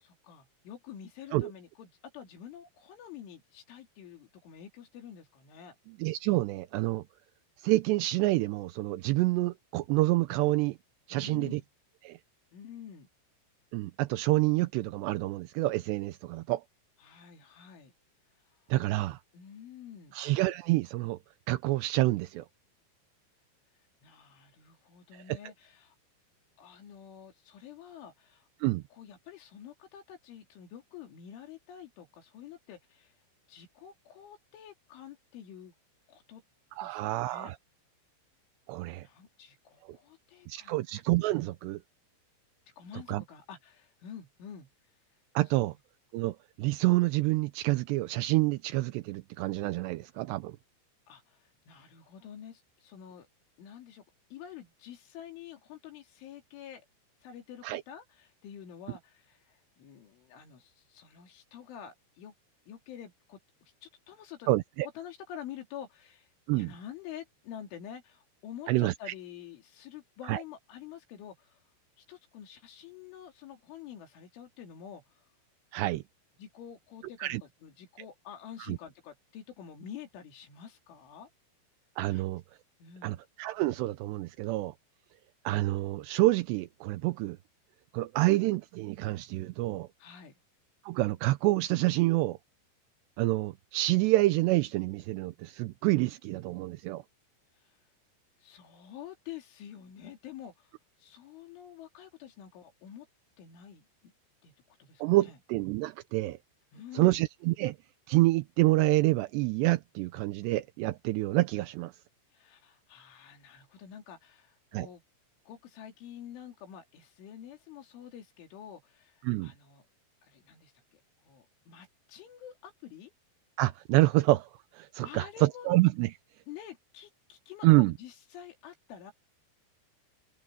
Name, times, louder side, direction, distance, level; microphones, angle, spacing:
voice 1, 0.0-5.8 11.1-11.7 12.5-13.1 17.0-17.9 18.9-20.2 24.0-26.0 26.6-28.5 28.9-33.1 33.5-35.7 36.1-36.4 36.8-37.5 39.0-40.8 42.8-44.7 45.7-45.8 51.1-53.3 53.6-54.0 54.3-56.9 57.2-62.3 62.7-63.4 63.8-64.5 64.8-71.6 72.0-75.3 76.4-81.3 82.1-82.2 82.8-83.2 90.0-90.4 97.6-97.7 98.4-100.7 101.0-103.1 103.4-104.1 104.4-104.5 104.8-105.4 106.7-107.2 112.3-115.0 115.5-119.9 120.2-123.1 125.0-125.7 126.5-129.1, left 9 dB, 75° left, 5.4 m, -48 dB
voice 2, 6.0-7.0 7.6-10.8 11.1-11.6 12.1-12.2 13.7-16.6 18.7-19.2 20.1-21.2 21.5-22.4 25.1-25.4 28.6-28.8 36.8-37.6 38.7-39.1 39.9-40.0 40.5-41.8 43.1-43.2 45.3-45.7 46.1-50.5 57.6-57.8 64.5-64.9 66.5-66.7 68.7-69.1 70.3-70.4 75.7-76.0 77.2-77.4 78.7-78.8 82.0-82.4 83.0-84.7 85.5-87.4 87.9-89.9 90.9-92.4 93.2-97.0 105.0-106.4 106.9-107.8 108.1-111.9 114.7-114.9 119.2-119.5 123.6-124.5 124.7-126.1 127.6-127.9, right 19 dB, 80° right, 2.5 m, -27 dB
omnidirectional pair, 5.6 m